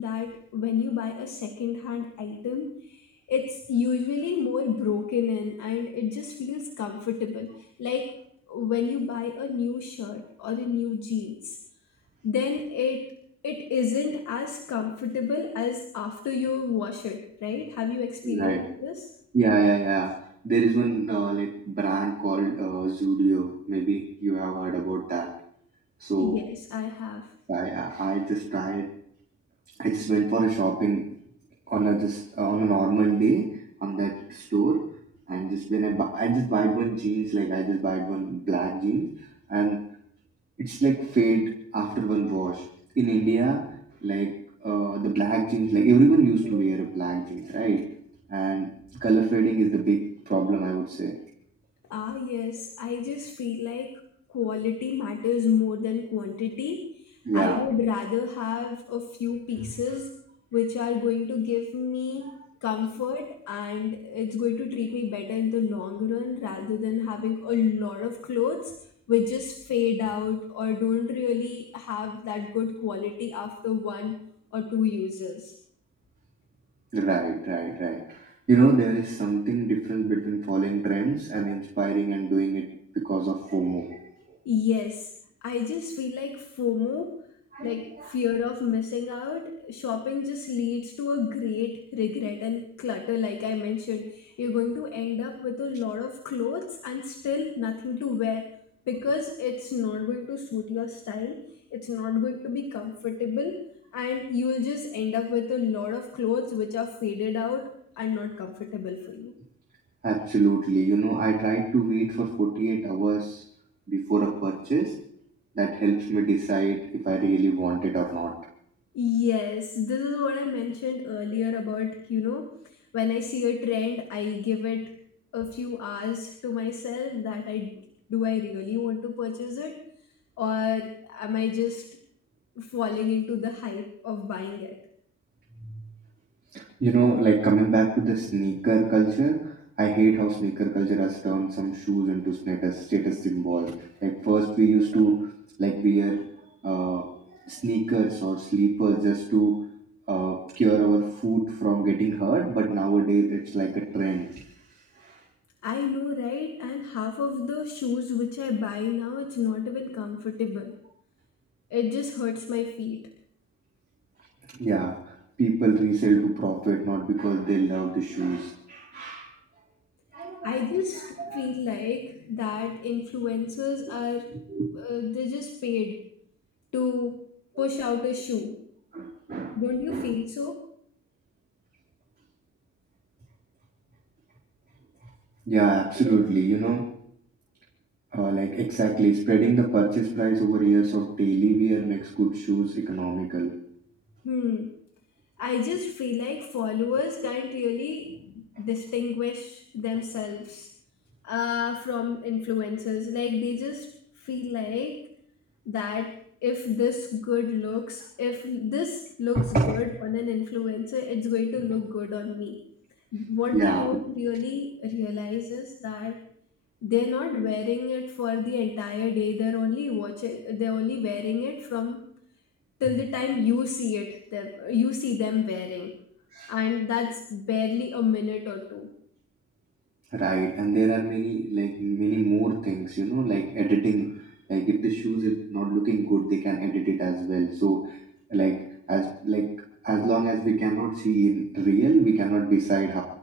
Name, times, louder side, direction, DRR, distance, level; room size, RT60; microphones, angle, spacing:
voice 1, 0.0-8.1 8.5-11.6 12.2-13.1 13.4-19.1 26.2-27.3 51.9-53.9 54.3-60.2 60.5-62.3 62.6-68.7 69.1-74.2 74.5-75.5 84.5-85.1 85.4-87.2 87.6-98.5 98.9-101.4 101.7-103.6 103.9-107.7 108.0-109.3 118.9-122.5 122.9-124.9 125.3-127.8 128.1-129.8 130.4-131.9 132.6-134.7 155.6-160.8 161.7-163.0 170.4-174.3 174.7-176.0 176.7-177.2 177.6-178.6 179.6-180.6 194.2-194.7 195.4-200.7 201.2-203.9 204.2-205.0 205.7-206.1 206.4-212.6 213.1-216.2 216.8-222.0 222.8-225.9 226.5-228.9, left 7 dB, 75° left, 3 dB, 2.2 m, -29 dB
voice 2, 18.2-18.6 19.3-25.3 26.0-26.4 27.5-28.9 29.8-31.0 31.7-34.8 35.3-39.8 40.6-42.7 43.0-43.6 44.0-44.3 44.6-47.8 48.3-48.7 49.0-51.1 57.2-57.6 76.9-82.6 82.9-84.1 87.5-88.1 110.0-113.4 113.9-114.9 115.5-118.3 136.5-145.3 145.6-146.2 146.6-149.5 150.1-154.4 155.0-155.2 164.5-169.4 170.1-170.6 170.9-171.5 174.5-174.7 178.9-179.6 179.9-180.1 185.5-186.8 188.1-193.5 209.3-209.8 213.5-213.8 226.3-226.5 230.1-238.0 238.3-238.6 238.9-239.4 239.8-243.0, right 4 dB, 30° right, -4 dB, 4.1 m, -24 dB
26.5 x 16.5 x 3.2 m, 0.64 s
cardioid pair, 90°, 30 cm